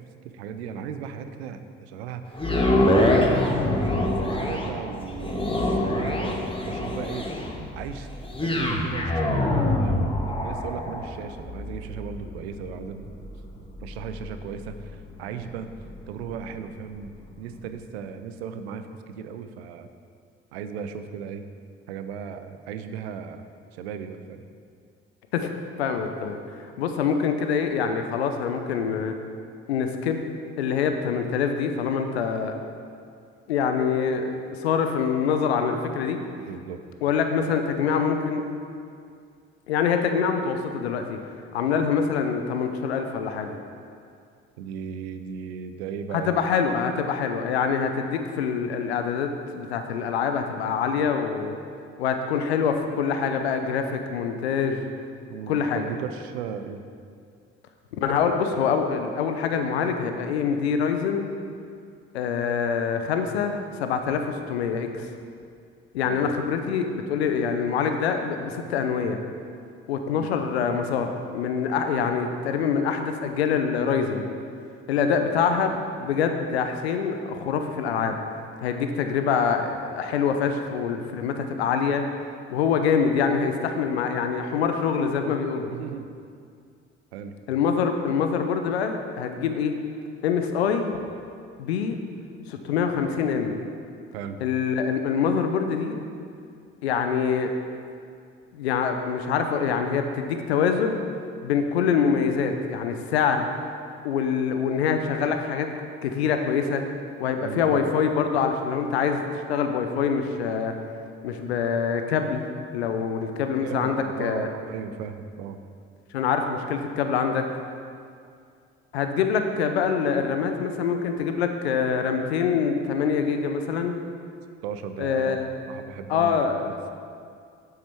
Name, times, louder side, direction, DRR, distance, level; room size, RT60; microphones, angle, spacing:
voice 1, 0.0-8.1 8.4-13.1 13.8-15.7 16.1-19.9 20.5-21.4 21.9-24.5 36.4-36.8 44.6-46.3 55.3-56.8 66.0-66.2 70.1-70.3 75.1-75.3 85.6-86.1 87.1-87.4 94.1-94.4 107.4-107.8 113.6-115.6 124.6-126.7, right 7 dB, 80° right, 9 dB, 0.6 m, -36 dB
sound 1, 2.3-16.6 17.1-17.2, left 1 dB, 15° left, 1.4 m, -26 dB
voice 2, 25.8-29.1 29.7-30.2 30.6-32.6 33.5-36.2 37.0-38.4 39.7-41.2 41.5-43.6 46.1-51.5 52.0-54.9 55.5-55.8 58.0-61.3 62.1-65.1 65.9-69.2 69.9-74.3 74.9-78.2 78.6-82.0 82.5-85.7 87.5-89.7 90.2-91.0 91.6-92.0 92.5-93.5 94.4-96.0 96.8-97.6 98.5-101.0 101.4-103.5 104.0-105.7 106.0-106.8 107.2-110.7 111.2-112.4 112.7-114.5 116.1-117.4 118.9-124.0 125.0-125.4 126.1-126.6, left 6 dB, 85° left, 6 dB, 0.6 m, -25 dB
9.3 x 7.8 x 3.4 m, 2.3 s
hypercardioid pair, 50°, 31 cm